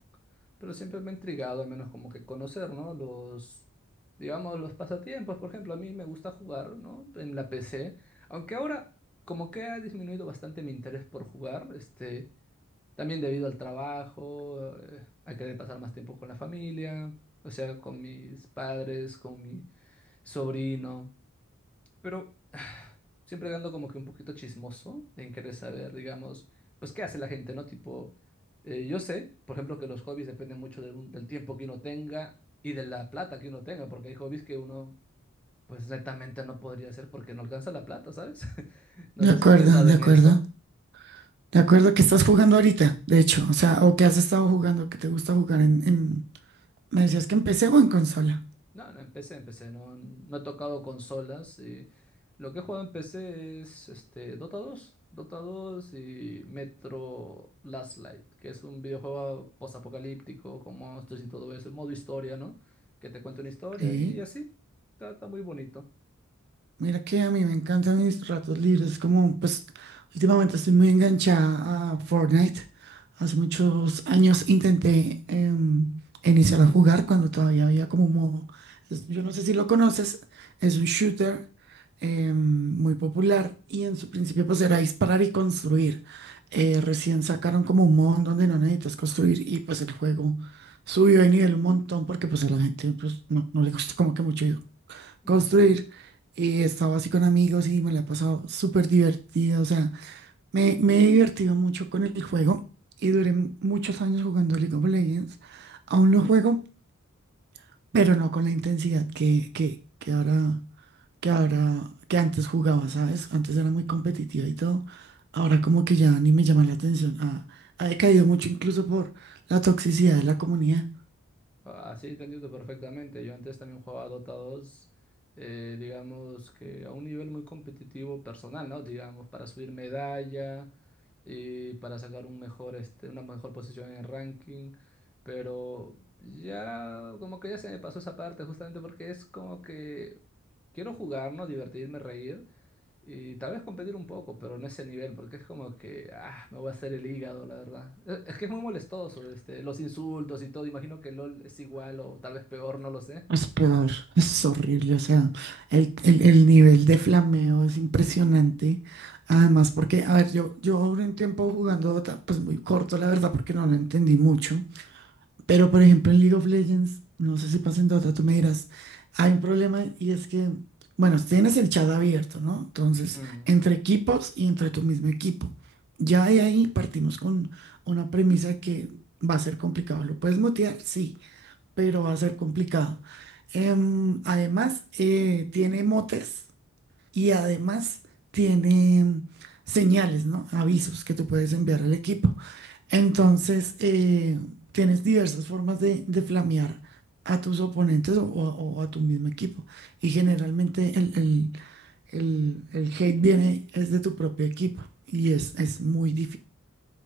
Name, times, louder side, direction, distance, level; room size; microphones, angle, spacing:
voice 1, 0.6-3.6 4.2-8.9 9.3-12.3 13.0-21.1 22.0-23.0 23.3-26.4 26.8-28.1 28.6-32.3 32.6-35.0 35.7-40.4 48.7-51.9 52.4-62.5 63.0-64.5 65.0-65.9 95.2-95.8 121.6-124.8 125.4-130.7 131.3-134.8 135.3-140.2 140.7-142.4 143.1-153.3 173.1-173.5, equal, 5° left, 0.7 m, -39 dB
voice 2, 39.2-40.5 41.0-41.2 41.5-46.2 46.9-48.5 63.8-64.2 66.8-81.4 82.0-94.6 94.9-96.1 96.4-100.3 100.5-102.6 103.0-106.6 107.9-109.8 110.1-110.6 111.2-115.1 115.3-117.4 117.8-121.0 153.3-165.0 165.5-170.6 171.0-173.2 173.5-175.5 176.0-181.1 181.4-186.3 187.2-188.0 188.3-196.8 197.3-201.8 202.1-206.4, right 4 dB, 50° right, 0.4 m, -23 dB
4.5 x 2.6 x 4.6 m
head